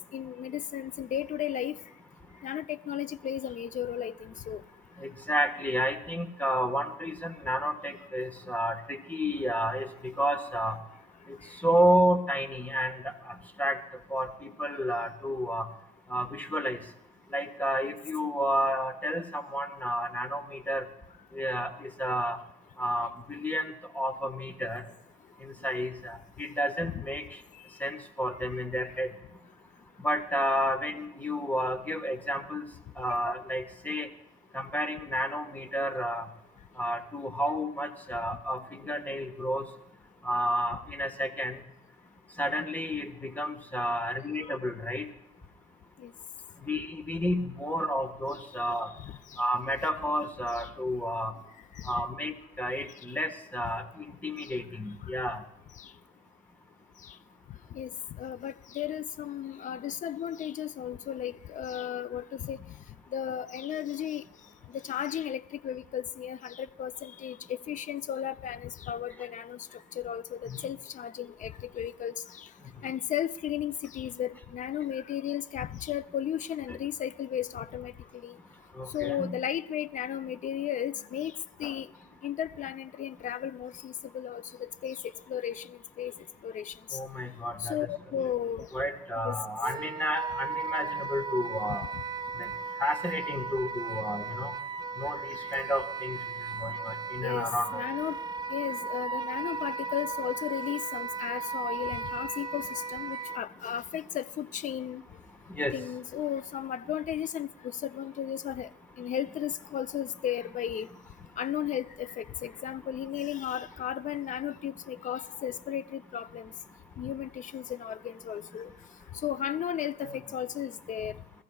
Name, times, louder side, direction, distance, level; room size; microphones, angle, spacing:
voice 1, 0.1-1.7 2.4-4.6 17.8-18.0 26.8-27.0 44.4-44.5 46.0-46.1 49.0-49.4 50.6-50.7 51.8-52.0 54.4-54.6 55.0-55.1 55.8-55.9 57.0-57.1 57.7-62.8 63.1-64.2 64.7-72.5 72.8-77.9 78.2-78.4 78.9-81.3 81.6-81.9 82.2-85.0 85.3-86.1 86.4-87.0 87.6-88.7 89.2-89.4 91.9-92.0 95.4-95.5 97.2-98.2 98.5-105.0 105.7-108.7 109.0-110.9 111.4-116.5 117.0-118.7 119.2-121.2, left 10 dB, 50° left, 0.6 m, -35 dB
voice 2, 5.0-10.8 11.3-11.4 11.6-13.8 14.1-15.7 16.1-16.8 17.3-20.8 21.3-22.4 22.8-24.8 25.4-27.2 27.8-29.1 30.0-32.6 33.0-34.1 34.5-36.3 36.8-39.6 40.2-41.6 42.4-45.1 46.6-48.9 49.4-51.3 51.9-55.4 70.5-70.6 78.8-79.3 86.9-87.9 88.7-91.8 92.4-92.5 92.8-94.5 95.0-96.2 96.6-97.8 105.5-105.7 120.0-120.1, equal, 10° left, 1.4 m, -31 dB
Wind instrument woodwind instrument, 89.6-103.4, right 4 dB, 25° right, 0.5 m, -36 dB
26.5 x 14.5 x 2.4 m
cardioid pair, 110°, 17 cm